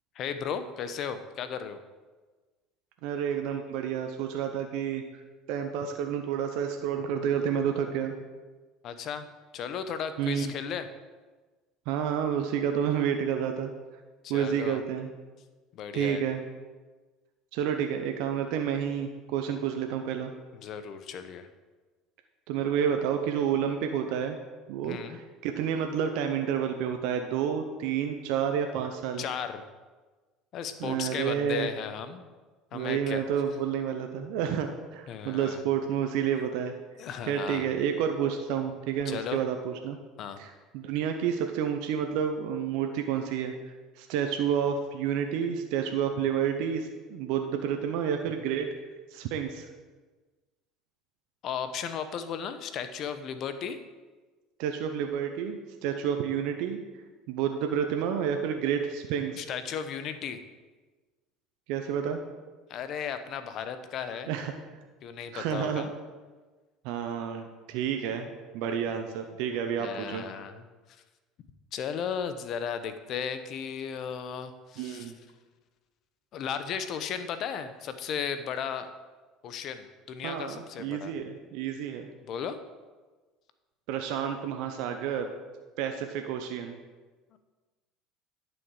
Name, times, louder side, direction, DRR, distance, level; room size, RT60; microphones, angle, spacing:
voice 1, 0.1-1.8 8.8-9.3 9.5-10.9 14.2-14.8 15.7-16.2 20.6-21.5 24.8-25.2 29.2-29.6 30.5-32.3 32.7-33.2 35.1-35.6 37.0-37.7 39.1-39.4 40.2-40.4 51.4-53.8 59.4-60.4 62.7-64.3 65.0-65.9 69.8-70.6 71.7-75.1 76.3-78.9 79.4-81.1 82.3-82.6 87.3-87.4, left 7 dB, 55° left, 11 dB, 0.9 m, -35 dB
voice 2, 3.0-5.2 5.5-8.2 10.2-10.5 11.9-13.7 14.3-15.1 15.9-16.4 17.5-20.3 22.5-24.4 24.7-29.2 30.8-31.7 32.7-36.7 37.2-40.0 40.4-48.7 49.1-49.7 54.6-56.8 57.3-59.5 61.7-62.2 64.3-64.5 65.3-65.8 66.8-68.3 68.5-70.2 74.8-75.1 80.2-82.1 83.9-85.3 85.8-86.8, right 8 dB, 70° right, 5 dB, 0.8 m, -30 dB
11.0 x 6.4 x 4.9 m, 1.3 s
hypercardioid pair, 75°, 0 cm